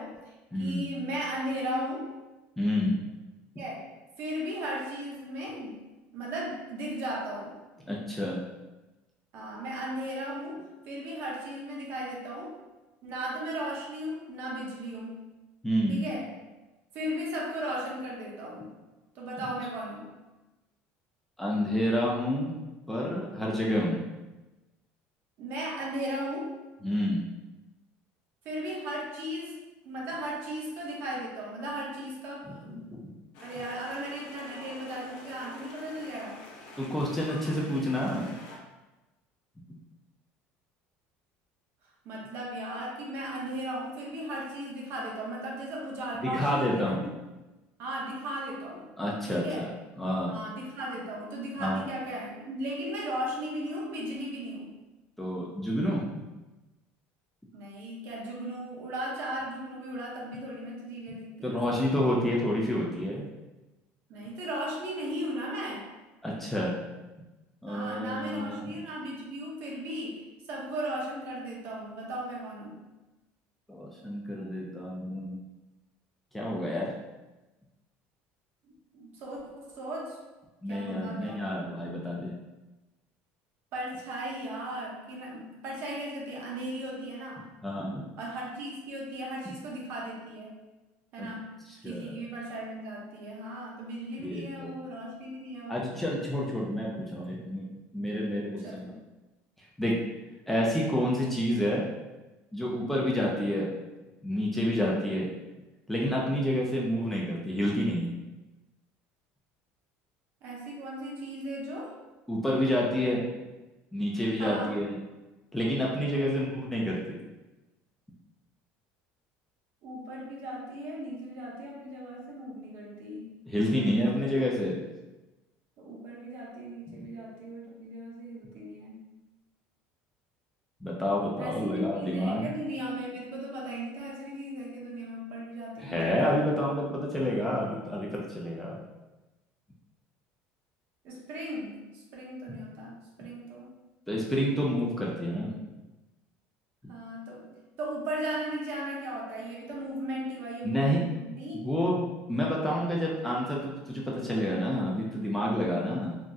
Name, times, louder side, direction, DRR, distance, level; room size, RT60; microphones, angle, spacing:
voice 1, 0.0-0.3 0.6-2.1 3.6-3.9 4.2-5.8 6.1-7.6 9.3-12.6 13.0-15.3 15.9-16.3 16.9-18.7 19.1-20.1 25.4-26.6 28.4-29.6 29.8-32.9 33.4-36.4 42.0-47.2 47.8-48.9 49.3-49.7 50.3-54.7 57.5-61.6 64.1-65.9 67.7-72.8 78.7-80.2 80.7-81.5 83.7-87.5 88.2-90.5 91.1-95.8 98.6-98.8 110.4-112.0 114.4-114.8 116.1-116.5 119.8-124.3 125.8-129.1 131.4-137.0 141.0-143.7 146.9-147.5 147.8-151.9, right 1 dB, 50° right, -2 dB, 0.7 m, -37 dB
voice 2, 0.5-0.9 2.6-3.0 7.9-8.4 15.6-16.0 19.4-19.5 21.4-22.5 22.9-24.0 26.8-27.2 32.9-33.0 36.8-38.3 46.2-47.0 49.0-49.7 50.0-50.3 51.6-51.8 55.2-56.2 61.4-63.3 66.2-66.7 67.6-68.7 73.7-75.4 76.3-76.9 80.6-82.3 87.6-88.0 91.2-91.3 91.8-92.2 94.2-94.7 95.7-97.6 97.9-98.9 99.8-99.9 100.5-101.8 102.5-103.7 104.2-105.3 105.9-108.1 112.3-113.2 113.9-115.0 115.5-117.2 123.5-124.8 126.9-127.1 130.8-132.5 135.8-138.8 142.5-142.6 144.1-145.5 150.6-151.0 151.6-152.0 152.3-156.2, equal, 5° left, -5 dB, 0.3 m, -29 dB
sound 1, 33.3-38.6, left 2 dB, 70° left, 0.6 m, -47 dB
3.4 x 2.0 x 2.6 m, 1.1 s
cardioid pair, 165°, 5 cm